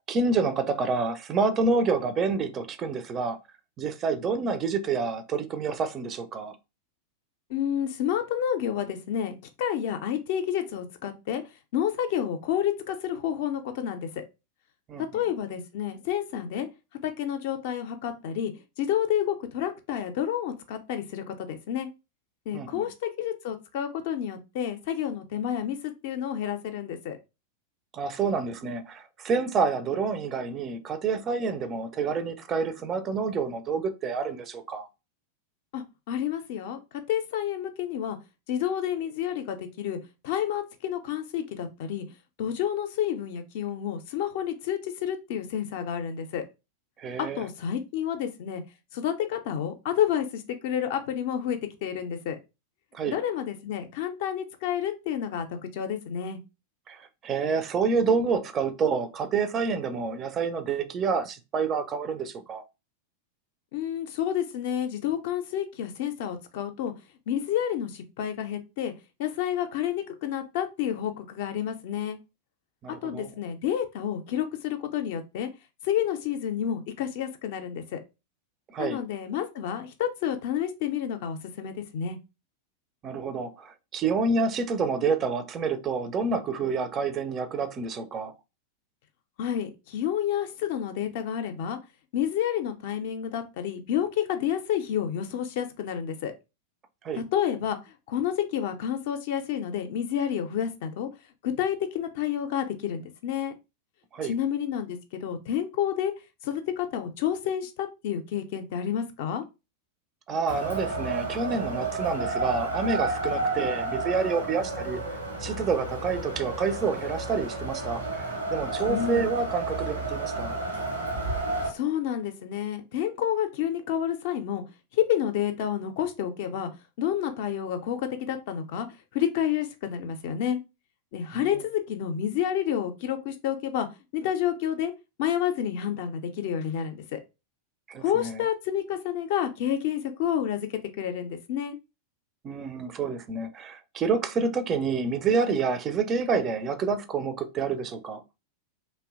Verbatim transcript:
近所の方からスマート農業が便利と聞くんですが、実際どんな技術や取り組みを指すんでしょうか？うーん、スマート農業はですね、機械や アイティー 技術を使って農作業を効率化する方法のことなんです。例うんうん。えばですね、センサーで畑の状態を測ったり、自動で動くトラクターやドローンを使ったりすることですね。で、うんうん。こうした技術を使うことによって作業の手間やミスっていうのを減らせるんです。あ、そうなんですね。センサーやドローン以外に家庭菜園でも手軽に使えるスマート農業の道具ってあるんでしょうか？あ、ありますよ。家庭菜園向けには自動で水やりができるタイマー付きの換水器だったり、土壌の水分や気温をスマホに通知するっていうセンサーがあるんです。へあとえ。最近はですね、育て方をアドバイスしてくれるアプリも増えてきているんです。はい。どれもですね、簡単に使えるっていうのが特徴ですね。へえ、そういう道具を使うと家庭菜園でも野菜の出来や失敗が変わるんでしょうか？うーん、そうですね。自動換水器やセンサーを使うと、水やりの失敗が減って、野菜が枯れにくくなったっていう報告がありますね。あなるほど。とですね、データを記録することによって、次のシーズンにも活かしやすくなるんです。なはい。ので、まずは一つを試してみるのがおすすめですね。なるほど。気温や湿度のデータを集めると、どんな工夫や改善に役立つんでしょうか？はい、気温や湿度のデータがあれば、水やりのタイミングだったり、病気が出やすい日を予想しやすくなるんです。はい。例えば、この時期は乾燥しやすいので水やりを増やすなど、具体的な対応ができるんですね。はい。ちなみになんですけど、天候で育て方を挑戦したっていう経験ってありますか？ああ、あのですね、去年の夏なんですが、雨が少なくて水やりを増やしたり、湿度が高い時は回数を減らしたりしてました。でも調整うん、は感覚でやっていました。そうなんですね。天候が急に変わる際も、日々のデータを残しておけば、どんな対応が効果的だったのか振り返りやすくなりますよね。で、晴れうん、続きの水やり量を記録しておけば、似た状況で迷わずに判断ができるようになるんです。こうしたですね。積み重ねが経験則を裏付けてくれるんですね。うん、そうですね。記録するときに水やりや日付以外で役立つ項目ってあるでしょうか？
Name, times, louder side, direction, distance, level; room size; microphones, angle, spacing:
voice 1, 0.1-3.4 3.8-6.6 14.9-15.3 22.5-22.9 27.9-34.9 47.0-47.4 52.9-53.2 56.9-62.6 72.8-73.3 78.7-79.0 83.0-88.3 97.0-97.2 104.1-104.3 110.3-115.0 115.4-120.6 131.3-131.5 137.9-138.4 142.4-148.2, right 4 dB, 30° right, 0.4 m, -28 dB
voice 2, 7.5-11.4 11.7-14.1 15.1-16.7 17.0-18.5 18.8-21.9 22.5-27.2 35.7-36.8 37.1-38.2 38.5-40.0 40.2-42.0 42.4-46.4 47.2-48.6 48.9-52.4 53.1-56.4 63.7-66.9 67.3-68.9 69.2-72.2 73.0-75.5 75.8-78.0 78.8-82.2 89.4-91.8 92.1-96.3 97.2-97.8 98.1-101.1 101.4-103.5 104.2-106.1 106.4-109.4 118.9-119.3 121.7-124.6 124.9-126.7 127.0-128.9 129.1-130.6 131.1-133.9 134.1-134.9 135.2-137.2 138.0-141.8, left 9 dB, 50° left, 0.4 m, -29 dB
Wind, 110.5-121.7, right 3 dB, 85° right, 1.0 m, -31 dB
2.7 x 2.1 x 2.4 m
figure-of-eight pair, 90°, 0 cm